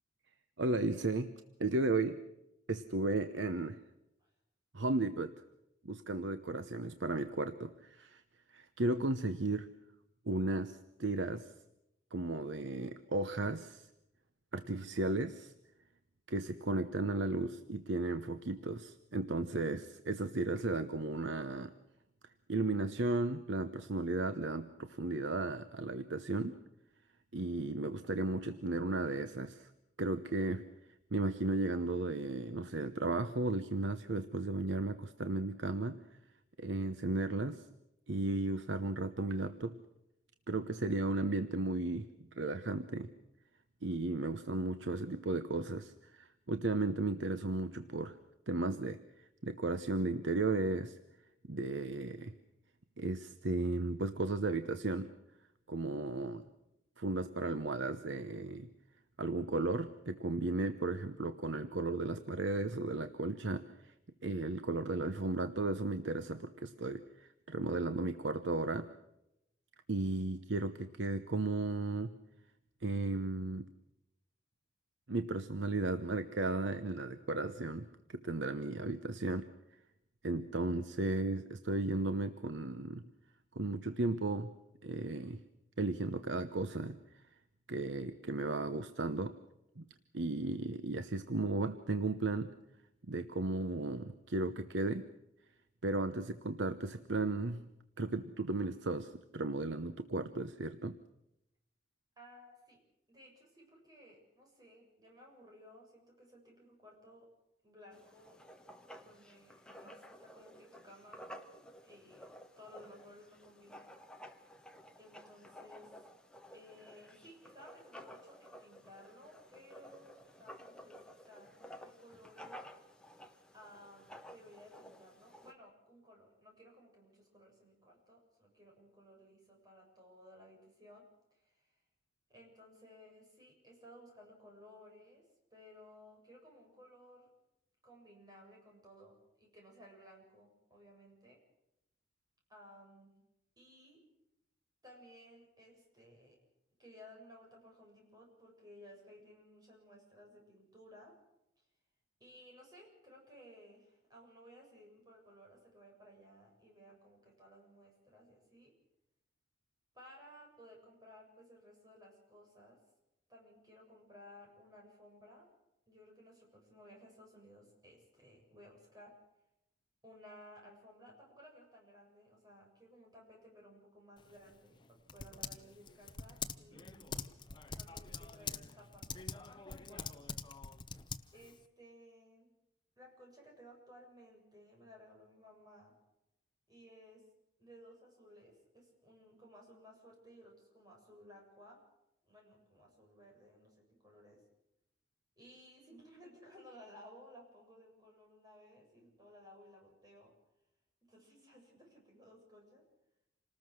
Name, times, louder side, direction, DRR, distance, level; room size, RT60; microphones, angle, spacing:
voice 1, 0.6-1.3 1.6-2.2 2.7-3.8 4.7-5.3 5.8-8.2 8.5-9.7 10.3-11.5 12.1-13.9 14.5-15.5 16.3-21.7 22.5-26.6 27.3-29.7 30.0-30.6 31.1-36.0 36.6-37.6 38.1-39.8 40.5-42.1 42.4-43.1 43.8-48.2 48.5-49.0 49.4-51.0 51.5-52.3 53.0-55.1 55.7-56.4 57.0-58.7 59.2-63.9 64.2-68.9 69.9-72.2 72.8-73.6 75.1-79.5 80.2-83.1 83.5-84.5 84.8-85.4 85.8-87.0 87.7-89.3 89.8-89.9 90.1-92.5 93.1-95.0 95.8-97.6 98.0-101.0, right 2 dB, 75° right, 10 dB, 0.9 m, -35 dB
voice 2, 102.2-102.8 103.1-107.3 107.6-108.4 108.9-111.3 111.8-113.9 115.0-115.9 116.5-122.6 123.5-131.8 132.3-137.3 137.8-141.4 142.5-143.1 143.6-144.0 144.8-146.4 146.8-151.2 152.2-158.7 159.9-162.8 163.3-165.5 165.9-169.2 170.0-177.2 177.7-180.3 181.3-182.5 183.0-186.0 186.7-187.2 187.6-191.8 192.2-194.4 195.4-200.3 201.0-202.8, equal, 20° right, 0 dB, 7.5 m, -58 dB
Writing, 107.9-125.5, equal, 5° left, 1.4 m, -54 dB
Typing, 174.2-181.6, left 5 dB, 25° left, 0.8 m, -45 dB
28.0 x 19.5 x 6.4 m, 0.86 s
head